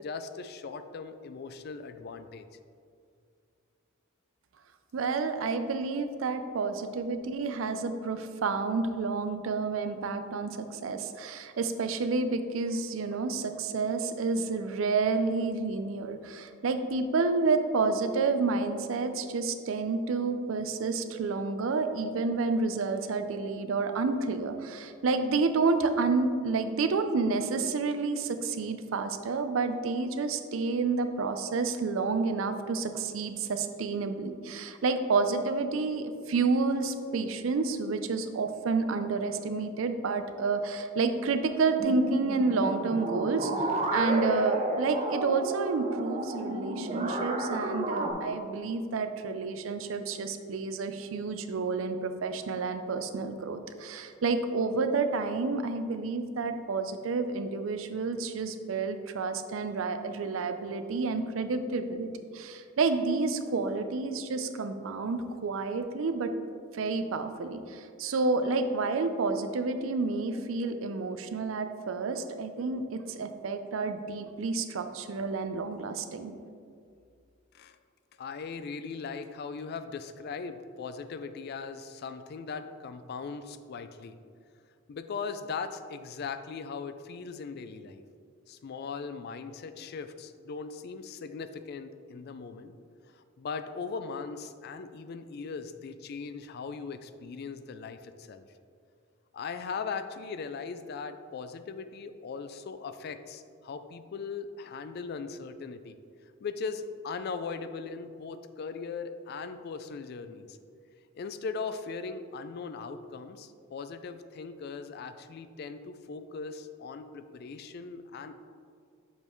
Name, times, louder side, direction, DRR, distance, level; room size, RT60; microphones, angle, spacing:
voice 1, 0.0-2.5 73.2-73.3 77.5-77.8 78.2-84.2 84.9-88.0 88.5-92.7 93.1-98.4 99.3-106.0 106.4-110.6 111.1-118.3, left 5 dB, 50° left, 10 dB, 0.3 m, -39 dB
voice 2, 4.9-62.1 62.3-66.3 66.7-76.3, right 4 dB, 75° right, 9 dB, 0.5 m, -29 dB
sound 1, 41.8-48.1, right 1 dB, 35° right, 0.6 m, -32 dB
6.5 x 5.4 x 3.0 m, 2.3 s
head